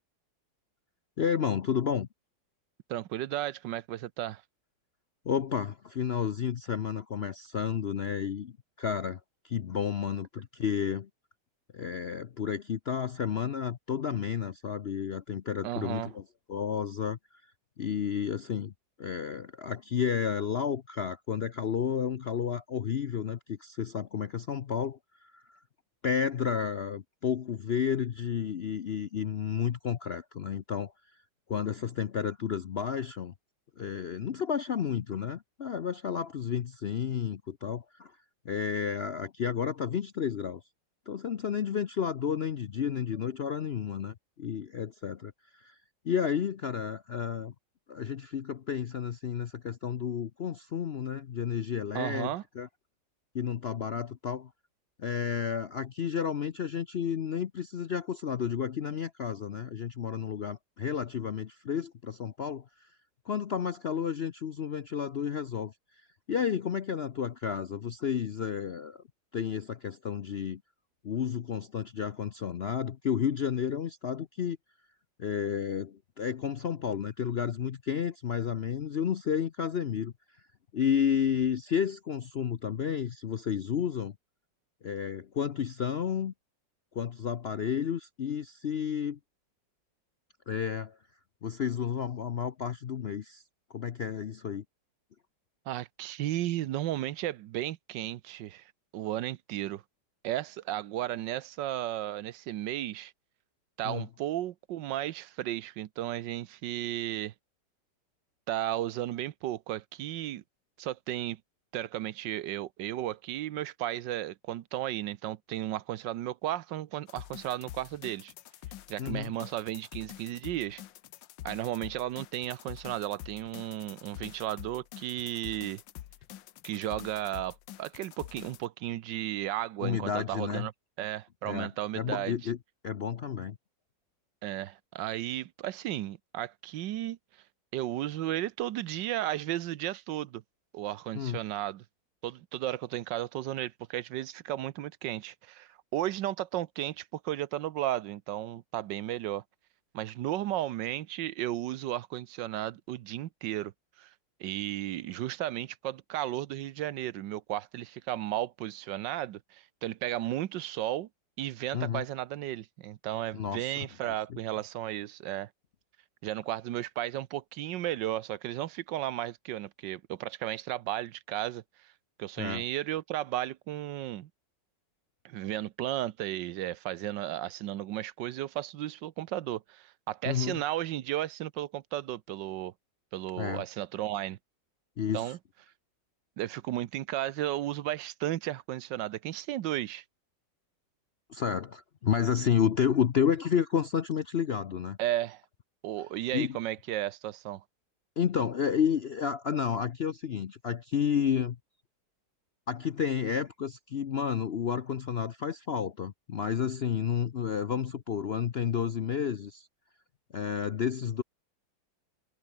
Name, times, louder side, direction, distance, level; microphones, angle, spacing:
voice 1, 1.2-2.1 5.3-9.2 9.4-11.1 11.7-16.2 16.5-17.2 17.8-18.7 19.0-25.6 26.0-30.9 31.5-33.3 33.8-38.1 38.4-40.6 41.1-45.8 46.0-47.5 47.9-52.3 52.6-52.7 53.3-54.5 55.0-62.9 63.3-65.7 66.3-69.0 69.3-70.6 71.0-74.6 75.2-80.1 80.7-84.1 84.8-86.3 86.9-89.2 90.5-91.0 91.4-93.4 93.7-94.6 103.8-104.0 119.0-119.3 129.8-130.7 131.4-132.6 132.8-133.6 141.1-141.4 161.7-162.0 163.3-163.9 164.3-164.4 172.4-172.6 180.2-180.6 183.4-183.6 185.0-185.4 191.3-195.0 196.3-196.6 198.2-201.6 202.7-209.7 210.3-211.2, left 8 dB, 65° left, 0.6 m, -31 dB
voice 2, 2.9-4.4 15.6-16.1 51.9-52.4 95.7-98.6 98.9-99.8 100.2-103.1 103.8-107.3 108.5-110.4 110.8-111.4 111.7-118.3 118.9-120.8 121.4-125.8 126.6-130.7 131.0-132.3 134.4-137.2 137.7-140.4 140.7-141.8 142.2-149.4 149.9-153.7 154.0-154.1 154.4-161.1 161.4-165.5 166.2-171.6 172.2-174.3 175.2-182.7 183.1-184.4 185.1-185.4 186.4-190.0 195.0-195.4 195.8-197.6, right 13 dB, 80° right, 1.4 m, -34 dB
sound 1, 117.1-128.7, left 13 dB, 80° left, 1.5 m, -46 dB
omnidirectional pair, 2.0 m